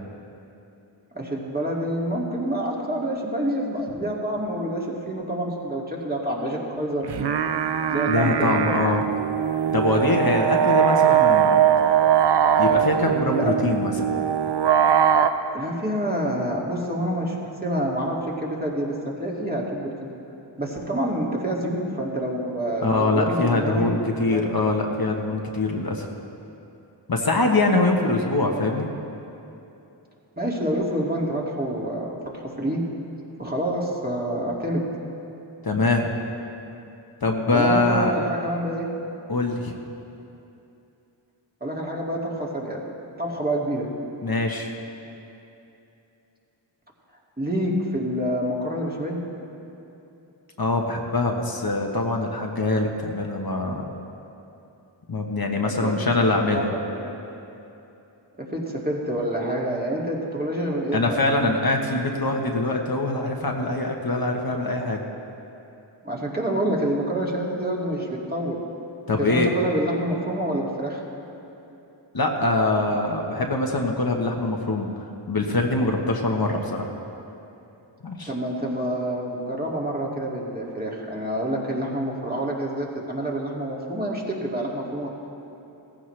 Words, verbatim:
عيش البلدي ممكن ما اختار العيش البلدي، ليها طعم والعيش الفينو طبعا، السندوتشات ليها طعم، عيش الكايزر ليها طعم ليها طعم تاني. اه. طب هو دي الاكل ده مثلا يبقى فيها كام جرام بروتين مثلا؟ لا فيها، بص هو انا مش بحسبها، ما اعرفش الكبده دي، بس هتلاقي فيها اكيد بروتين. بس طبعا انت فيها زيوت، فانت لو آه، اه لا، مظبوطها فيها دهون تمام. كتير، اه لا فيها دهون كتير للاسف. بس عادي يعني، هو يوم في الاسبوع فاهمني. ماشي، لو يفرض بقى انت فاتحه فاتحه فري، فخلاص آه، اعتمد. تمام. طب اقول لك بقى على حاجه كمان بقى ايه، قول لي. اقول لك على حاجه بقى، طبخه سريعه، طبخه بقى كبيره. ماشي. ليك في المكرونه البشاميل؟ اه بحبها، بس آه، طبعا الحاجة هي اللي بتعملها، ما, ما بن- يعني مثلا افرض مش انا اللي سافرت اعملها. ولا افرض سافرت ولا حاجه، يعني انت انت تقولش غير ايه انا فعلا انا ما. قاعد في البيت لوحدي دلوقتي، هو لا عارف اعمل اي اكل ولا عارف اعمل اي حاجة. عشان كده بقول لك المكرونه البشاميل دي برضه مش بتطول. طب تحب مثلا ايه؟ تاكلها باللحمه المفرومه ولا بالفراخ؟ لا آه بحب مثلا ناكلها باللحمه المفرومه. بالفراخ دي مجربتهاش ولا مره بصراحه. طب ما انت ما جربها مره كده بالفراخ، يعني اقول لك اللحمه المفرومه، اقول لك ازاي تعملها باللحمه المفرومه، هي مش تفرق بقى لحمه مفرومه.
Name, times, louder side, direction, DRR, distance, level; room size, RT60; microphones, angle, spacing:
voice 1, 1.1-7.1 7.9-8.7 13.3-13.7 15.5-17.4 17.6-20.1 20.6-24.1 24.3-24.5 30.4-32.8 33.4-34.8 37.5-38.9 41.6-42.8 43.2-43.9 47.4-49.2 55.6-55.9 56.5-57.1 58.5-61.2 66.0-68.6 69.2-71.0 76.5-76.6 78.3-85.1, right 1 dB, 20° right, -3 dB, 2.3 m, -27 dB
sound 1, 7.0-15.3, right 9 dB, 60° right, 0.6 m, -21 dB
voice 2, 8.1-9.0 9.7-11.7 12.6-14.1 22.8-26.1 27.1-28.9 35.6-36.2 37.2-38.1 39.3-39.8 44.2-44.7 50.6-53.8 55.1-56.7 60.9-65.0 69.1-69.5 72.1-74.9 75.3-76.9 78.0-78.3, left 2 dB, 50° left, 1 dB, 1.2 m, -23 dB
16.5 x 15.0 x 3.3 m, 2.8 s
wide cardioid pair, 65°, 47 cm